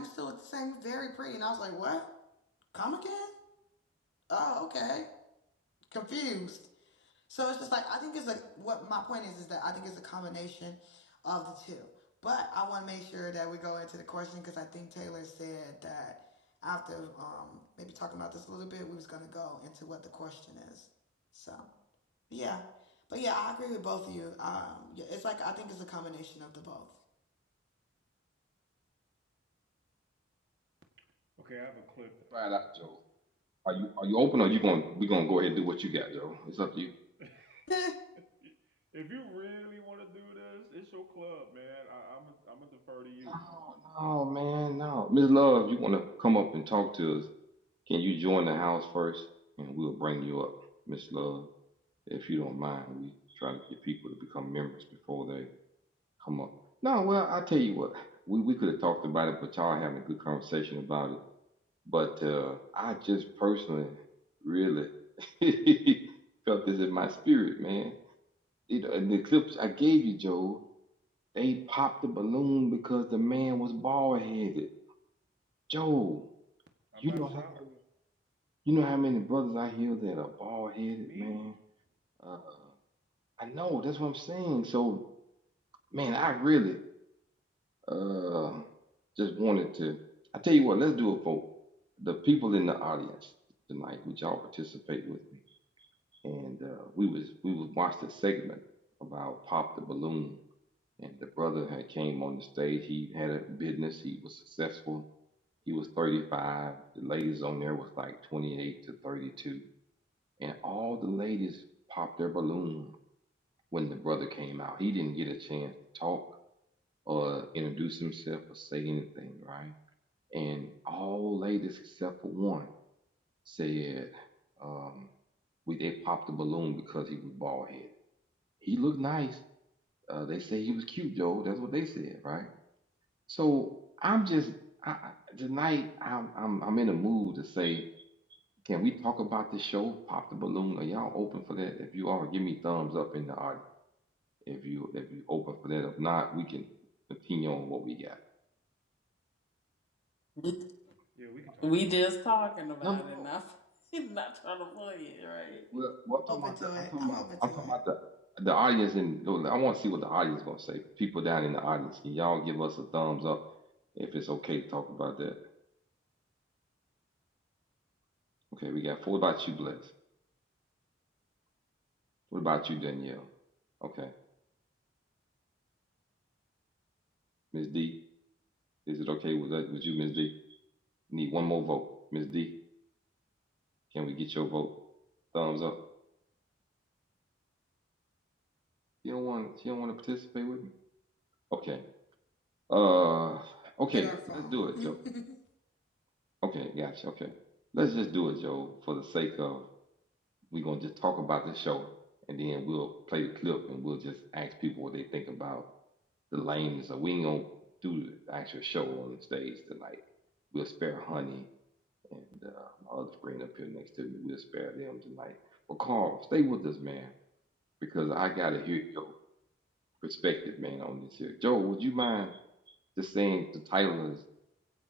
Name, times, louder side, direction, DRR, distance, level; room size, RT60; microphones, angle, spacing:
voice 1, 0.0-2.1 2.7-3.3 4.3-5.1 5.9-6.6 7.3-11.9 12.2-16.1 16.6-20.9 21.3-21.7 22.3-22.6 23.1-26.9 37.7-38.0 156.3-157.7 193.9-195.4, left 3 dB, 75° left, 3 dB, 2.0 m, -38 dB
voice 2, 31.4-32.7 37.2-37.6 38.4-38.5 38.9-43.4 76.9-77.6 80.9-81.6 151.2-152.1, right 1 dB, 65° right, 5 dB, 1.7 m, -47 dB
voice 3, 32.3-33.0 33.6-36.9 43.3-47.3 47.9-49.2 49.6-50.5 50.9-51.5 52.1-54.8 55.1-55.5 56.2-56.5 56.8-61.2 61.9-64.0 64.4-64.9 65.2-66.0 66.5-67.9 68.7-70.6 71.3-74.7 75.7-76.2 77.0-77.4 78.7-81.5 82.2-82.7 83.4-85.0 85.9-86.8 87.9-88.6 89.2-90.0 90.3-91.4 92.0-93.3 93.7-95.2 96.2-98.6 99.0-100.4 101.0-105.0 105.7-109.6 110.4-111.6 111.9-113.0 113.7-116.2 117.1-119.7 120.3-122.7 123.5-124.3 124.6-125.1 125.7-127.9 128.6-129.4 130.1-132.5 133.3-133.7 134.0-134.6 134.8-137.9 138.7-143.6 144.5-146.6 147.3-148.2 152.8-153.3 155.7-158.0 158.4-163.4 164.0-165.3 168.6-169.8 172.3-173.3 173.8-174.1 177.5-178.0 178.9-180.3 181.1-182.5 183.9-184.7 185.3-185.8 189.0-190.7 191.5-191.8 192.7-194.9 196.4-197.3 197.7-199.6 200.5-201.9 202.3-205.6 206.3-207.5 207.8-210.0 210.5-211.4 212.1-215.3 215.7-217.1 217.9-219.1 220.2-222.4 223.0-224.2, right 1 dB, 25° right, 6 dB, 1.2 m, -32 dB
voice 4, 151.6-153.4 153.9-155.6, left 1 dB, 35° left, 5 dB, 1.4 m, -33 dB
28.0 x 16.5 x 2.8 m, 0.81 s
head